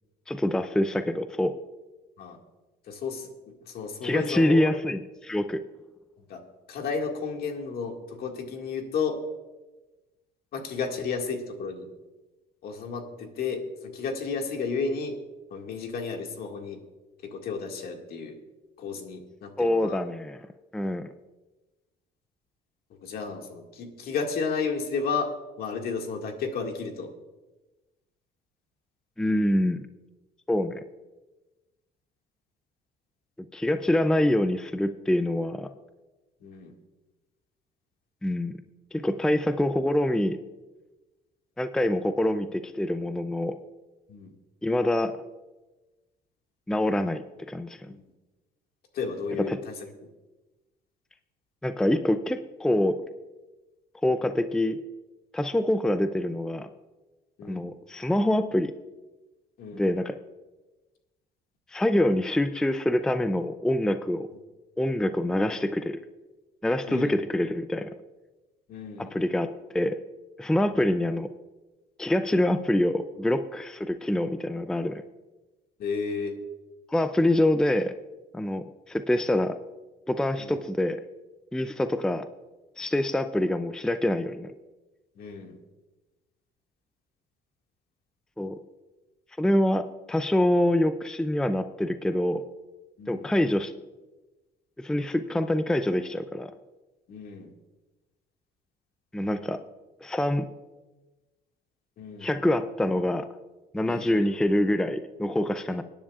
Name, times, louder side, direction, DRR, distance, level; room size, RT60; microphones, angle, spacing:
voice 1, 0.3-1.6 4.0-5.6 19.6-20.5 20.7-21.1 29.2-29.8 30.5-30.8 33.5-35.7 38.2-38.5 38.9-40.4 41.6-43.6 44.6-45.1 46.7-47.9 49.5-49.6 51.6-53.0 54.0-54.8 55.3-56.7 57.5-58.7 59.7-60.2 61.7-64.3 64.8-66.0 66.6-67.9 69.0-70.0 70.4-71.3 72.0-75.0 76.9-77.9 78.3-79.6 80.1-81.0 81.5-82.3 82.8-84.5 88.4-88.6 89.4-92.5 93.1-93.7 94.8-96.5 99.1-99.6 100.0-100.5 102.2-103.3 103.7-105.8, left 1 dB, 5° left, 10 dB, 0.4 m, -25 dB
voice 2, 2.8-3.3 3.6-4.7 6.3-6.4 6.7-9.2 10.5-11.9 12.6-15.2 15.5-16.8 17.2-18.4 18.8-20.0 23.0-25.3 25.6-27.1 36.4-36.7 44.1-44.3 47.9-48.0 48.9-49.9 57.4-57.6 59.6-59.8 66.9-67.2 68.7-69.1 70.6-70.7 75.8-76.3 80.4-80.6 85.2-85.6 93.0-93.2 97.1-97.5 102.0-102.5 103.9-104.3 105.7-105.8, left 5 dB, 65° left, 2 dB, 2.0 m, -32 dB
24.5 x 10.0 x 2.4 m, 1.1 s
cardioid pair, 110°, 17 cm